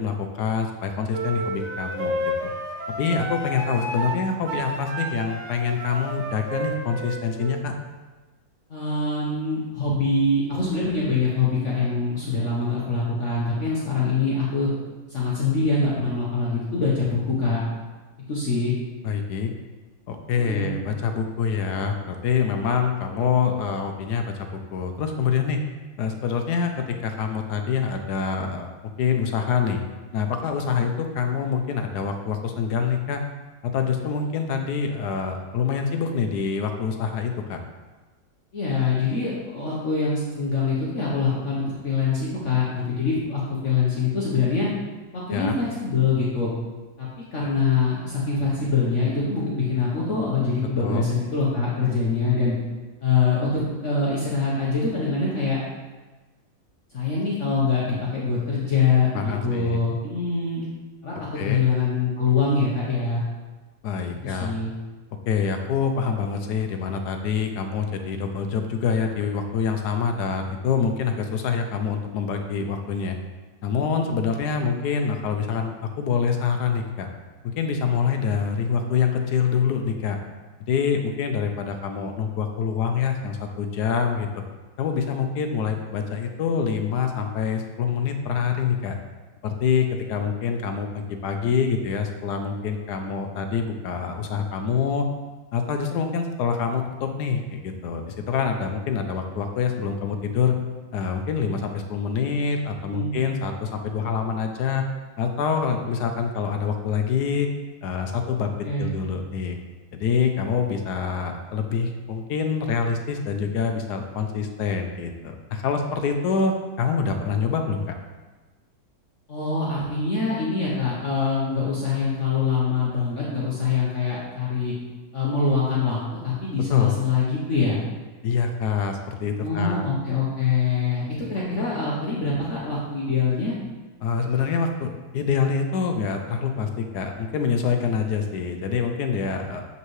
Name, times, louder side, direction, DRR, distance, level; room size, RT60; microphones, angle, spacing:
voice 1, 0.0-2.2 2.4-2.5 3.0-7.7 19.0-19.5 20.1-25.6 26.0-28.7 29.0-29.8 30.1-33.2 33.6-37.6 45.3-45.5 50.8-51.1 59.1-59.8 61.4-61.6 63.8-64.5 65.3-73.2 73.6-77.1 77.4-80.2 80.7-84.3 84.8-89.0 89.4-95.1 95.5-100.6 100.9-104.8 105.2-107.5 107.8-108.5 108.8-109.6 109.9-117.9 126.7-127.0 128.2-129.9 134.0-139.7, left 6 dB, 70° left, 5 dB, 1.1 m, -25 dB
sound 1, 1.1-7.6, right 1 dB, 50° right, 1.0 m, -31 dB
voice 2, 8.7-14.7 15.1-17.6 18.3-18.8 20.4-20.8 38.5-44.7 45.1-46.5 47.0-52.5 53.0-55.6 56.9-60.6 61.0-63.2 64.2-64.7 102.8-103.2 108.6-108.9 119.3-124.7 125.1-127.8 129.4-133.5, left 4 dB, 50° left, -6 dB, 1.2 m, -24 dB
6.9 x 5.5 x 3.1 m, 1.2 s
omnidirectional pair, 1.9 m